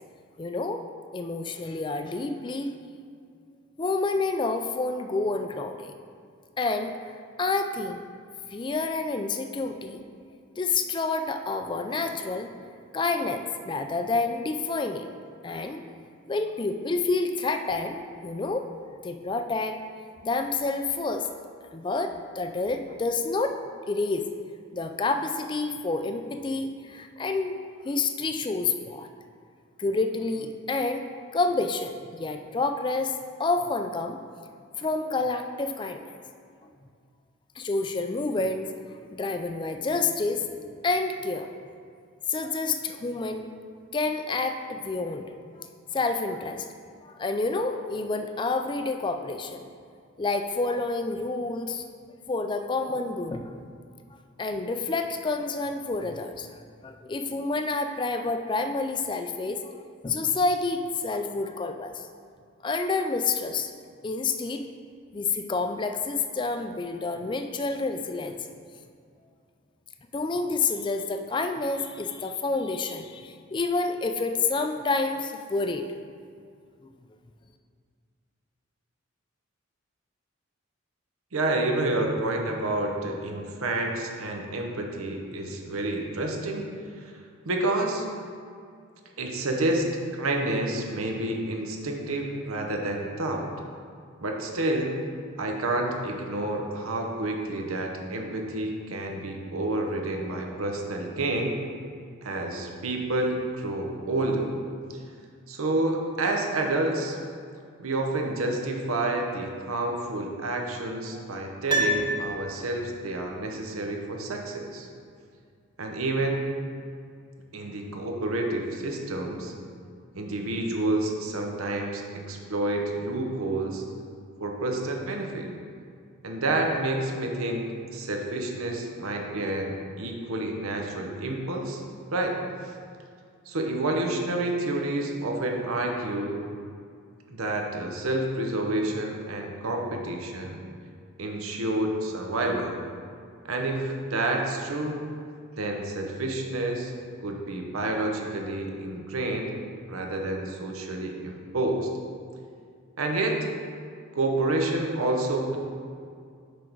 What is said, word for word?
you know, emotionally are deeply human and often go ungrounded. And I think fear and insecurity distort our natural kindness rather than define it. And when people feel threatened, you know, they protect themselves first. But that it does not erase the capacity for empathy, and history shows both curiosity and compassion. Yet progress often comes from collective kindness. Social movements driven by justice and care suggest human can act beyond self-interest. And you know, even everyday cooperation like following rules for the common good and reflects concern for others. If women are pri- were primarily selfish, society itself would collapse under mistrust. Instead, we see complex system built on mutual resilience. To me, this suggests that kindness is the foundation, even if it's sometimes worried. Yeah, you know, your point about the infants and empathy is very interesting because it suggests kindness may be instinctive rather than thought. But still, I can't ignore how quickly that empathy can be overridden by personal gain as people grow older. So, as adults, we often justify the harmful actions by telling ourselves they are necessary for success. And even in the cooperative systems, individuals sometimes exploit loopholes for personal benefit. And that makes me think selfishness might be an equally natural impulse, right? So, evolutionary theories often argue that self preservation and competition ensured survival. And if that's true, then selfishness could be biologically ingrained rather than socially imposed. And yet, cooperation also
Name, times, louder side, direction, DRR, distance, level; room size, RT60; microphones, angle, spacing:
voice 1, 0.4-0.8 1.1-2.7 3.8-5.9 6.6-8.0 8.5-10.0 10.6-12.5 12.9-15.1 15.4-15.8 16.3-18.7 19.0-19.8 20.2-21.3 21.7-23.6 23.9-24.3 24.7-29.1 29.8-31.0 31.3-34.2 34.8-36.0 37.6-41.5 42.3-43.5 43.9-45.3 45.6-45.7 45.9-46.7 47.0-49.7 50.2-51.8 52.3-53.6 54.4-62.1 62.6-63.7 64.0-64.7 65.1-68.4 70.1-75.9, left 3 dB, 20° left, 7 dB, 0.3 m, -29 dB
voice 2, 81.3-86.7 87.0-87.1 87.5-88.1 89.2-93.5 94.2-95.0 95.4-101.6 102.2-104.5 104.9-105.0 105.5-107.2 107.8-114.9 115.8-116.5 117.5-119.5 120.1-123.8 124.4-125.5 126.2-131.8 132.1-132.4 133.5-136.4 137.3-140.6 141.2-142.8 143.4-145.0 145.6-146.9 147.2-149.5 149.9-151.9 153.0-153.5 154.1-155.6, right 2 dB, 85° right, 2 dB, 0.8 m, -29 dB
Piano, 111.7-112.9 113.2-113.3, right 1 dB, 20° right, 0.8 m, -28 dB
6.1 x 5.1 x 4.5 m, 2.2 s
head